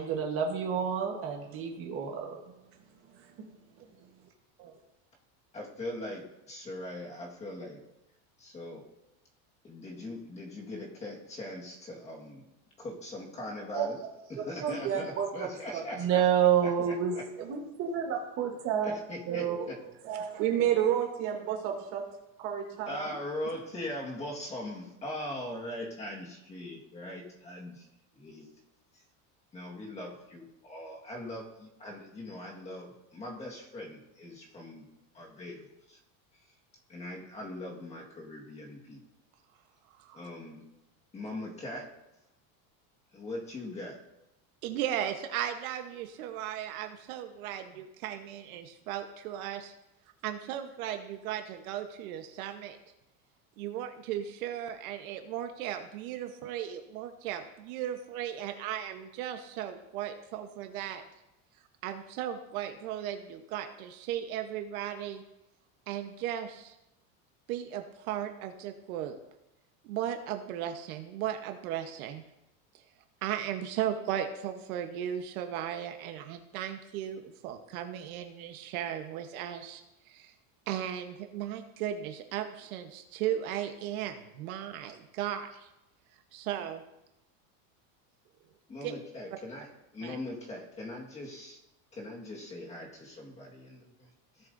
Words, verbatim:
I'm gonna love you all and leave you all. I feel like Soraya. I feel like so. Did you did you get a ca- chance to um cook some carnival? Not yet, but that's not. No, we, we still a puta, no. We made roti and bus up shot, curry Ah, chana. roti and bosom. Oh, right hand street, right hand street. No, we love you all. I love you, and you know, I love my best friend is from Barbados, and I I love my Caribbean people. Um, Mama Cat, what you got? Yes, I love you, Soraya. I'm so glad you came in and spoke to us. I'm so glad you got to go to the summit. You weren't too sure, and it worked out beautifully. It worked out beautifully, and I am just so grateful for that. I'm so grateful that you got to see everybody and just be a part of the group. What a blessing! What a blessing! I am so grateful for you, Soraya, and I thank you for coming in and sharing with us. And my goodness, up since two a.m. My gosh. So, Mama Cat, can I? Mama Cat, can I just can I just say hi to somebody in the room?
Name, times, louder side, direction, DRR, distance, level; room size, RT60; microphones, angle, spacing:
voice 1, 0.0-2.4 4.6-4.7 13.7-13.9 14.6-15.5 15.7-19.0 19.3-19.7, right 8 dB, 30° right, 0 dB, 1.2 m, -29 dB
voice 2, 5.5-7.8 8.4-8.8 9.6-12.4 12.8-14.0 14.3-16.7 17.1-17.2 18.8-19.8 22.9-27.9 28.1-28.5 28.9-29.0 29.5-34.9 35.1-36.0 36.9-39.0 40.1-40.6 41.1-41.9 43.1-44.0 88.7-91.6 91.9-94.5, left 1 dB, 15° left, -2 dB, 1.6 m, -41 dB
voice 3, 20.0-22.0 22.4-23.2, right 10 dB, 60° right, 2 dB, 2.5 m, -30 dB
voice 4, 44.6-49.7 50.2-52.8 53.6-61.0 61.8-65.2 65.9-66.7 67.5-69.2 69.8-72.2 73.2-80.3 80.7-85.7 86.3-86.8 88.8-88.9 90.0-90.2, right 10 dB, 80° right, 6 dB, 1.1 m, -36 dB
17.0 x 7.3 x 2.6 m, 0.89 s
cardioid pair, 175°, 42 cm